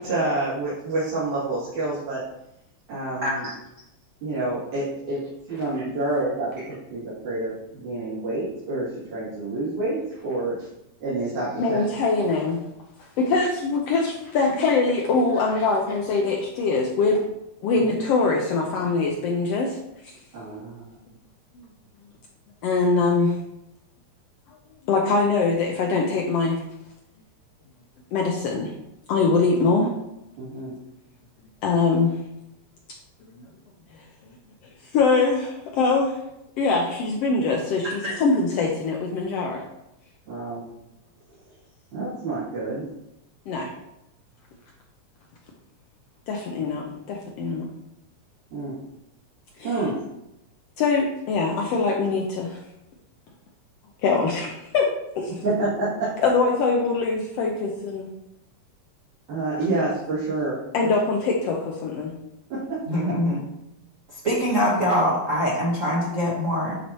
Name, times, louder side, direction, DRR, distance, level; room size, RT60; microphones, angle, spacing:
voice 1, 0.0-2.2 2.9-3.5 4.2-10.7 11.0-11.9 20.3-21.0 30.4-30.8 40.3-40.6 41.9-42.9 48.5-48.8 49.6-50.0 55.3-56.2 59.3-60.9 62.5-62.8, right 2 dB, 85° right, -12 dB, 3.8 m, -28 dB
voice 2, 11.6-12.6 13.0-17.2 17.6-19.8 20.0-20.1 21.5-21.6 22.6-23.4 24.9-26.6 28.1-28.7 29.1-29.9 31.6-32.1 34.9-36.2 36.6-39.6 43.5-43.7 46.3-47.7 49.6-49.7 50.8-52.6 54.0-54.9 55.2-55.3 56.2-58.0 60.7-62.1, left 4 dB, 75° left, 0 dB, 1.5 m, -23 dB
voice 3, 62.9-63.4 64.1-66.8, equal, 65° right, -5 dB, 0.7 m, -23 dB
10.5 x 4.2 x 3.0 m, 0.87 s
omnidirectional pair, 3.4 m